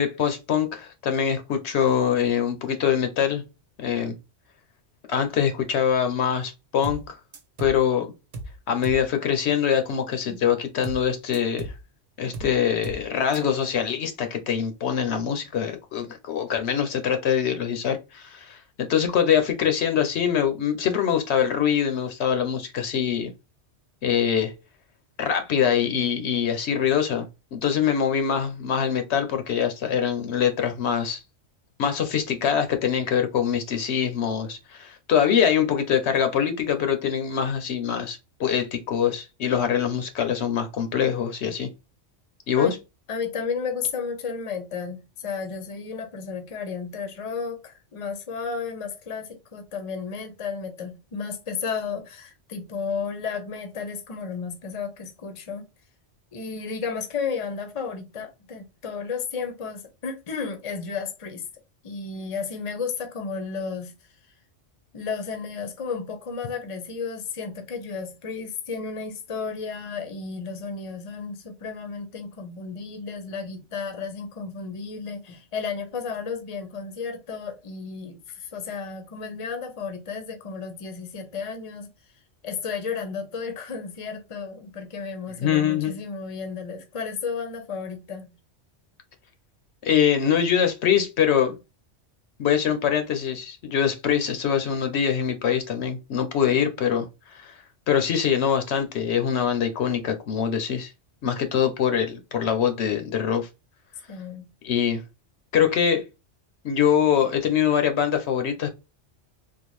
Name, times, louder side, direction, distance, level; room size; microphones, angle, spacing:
voice 1, 0.0-3.4 3.8-4.1 5.1-7.0 7.6-8.1 8.7-11.7 12.2-23.3 24.0-24.5 25.2-31.2 31.8-41.7 42.5-42.8 85.4-86.0 89.8-91.5 92.4-97.1 97.3-97.5 97.9-100.9 101.2-103.5 104.6-105.0 105.5-106.0 106.6-108.7, left 8 dB, 70° left, 0.9 m, -24 dB
sound 1, 6.8-7.1 7.3-7.8 8.3-8.6 8.8-9.1 10.8-11.1 11.3-11.8 12.3-12.6 12.8-13.1 13.3-13.4, right 2 dB, 75° right, 1.1 m, -36 dB
voice 2, 12.2-12.5 42.5-42.8 43.1-55.6 56.3-61.4 61.8-63.9 64.9-81.9 82.4-88.3 104.1-104.5, left 5 dB, 35° left, 0.6 m, -33 dB
3.7 x 2.1 x 3.1 m
omnidirectional pair, 1.2 m